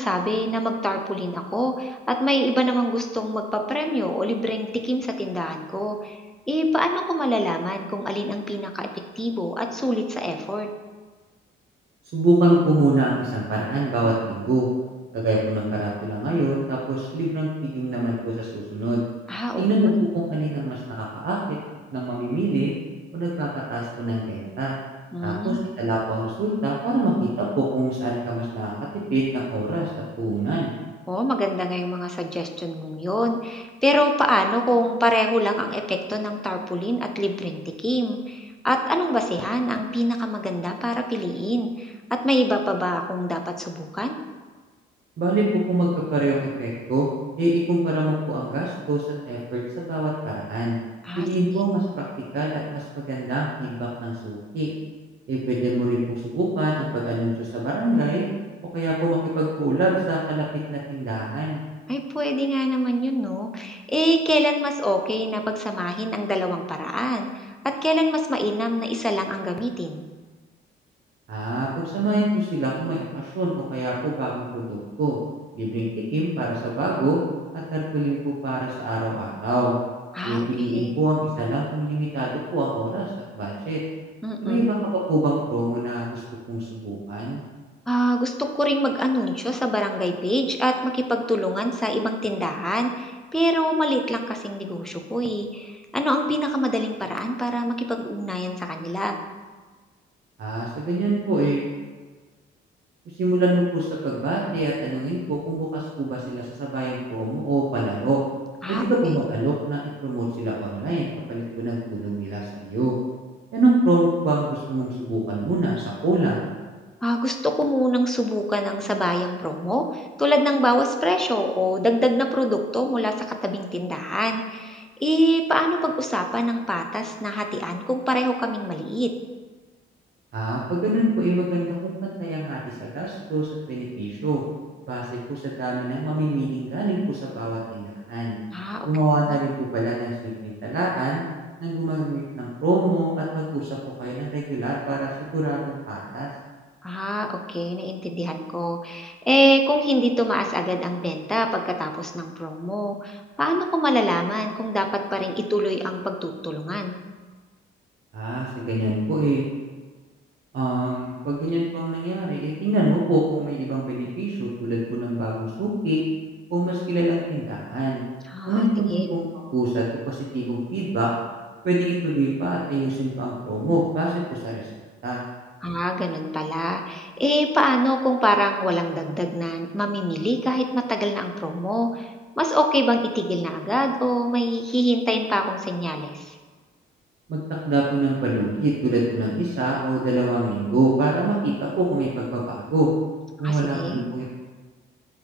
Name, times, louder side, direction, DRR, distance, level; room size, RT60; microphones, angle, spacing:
voice 1, 0.0-6.2 6.5-8.9 9.2-10.7 19.3-19.7 25.1-25.6 31.1-41.9 42.2-44.2 51.0-51.3 61.9-67.5 67.8-70.1 80.1-80.9 84.2-84.7 87.9-99.2 108.6-108.8 117.0-123.1 123.4-129.1 138.5-138.9 139.3-139.4 146.8-154.9 155.1-157.0 168.3-169.1 175.6-186.4 193.4-194.1, equal, ahead, 3 dB, 0.4 m, -24 dB
voice 2, 12.1-14.7 15.1-19.0 19.6-21.6 21.9-22.7 23.1-24.8 25.2-28.7 29.1-29.9 30.2-30.7 45.2-47.1 47.4-50.8 51.2-52.0 52.3-54.7 55.3-58.3 58.7-61.6 71.3-75.2 75.6-77.2 77.5-79.8 80.2-83.8 84.4-84.8 85.1-86.2 86.5-87.4 100.4-101.6 103.1-108.2 108.7-113.0 113.5-116.4 130.3-134.4 134.9-138.4 138.8-141.2 141.6-143.7 144.0-146.3 158.1-159.4 160.5-166.0 166.5-168.0 168.5-171.1 171.6-174.7 175.0-175.2 187.3-192.9 193.4-194.3, right 1 dB, 55° right, -2 dB, 0.7 m, -25 dB
3.8 x 3.2 x 3.2 m, 1.4 s
cardioid pair, 90°, 20 cm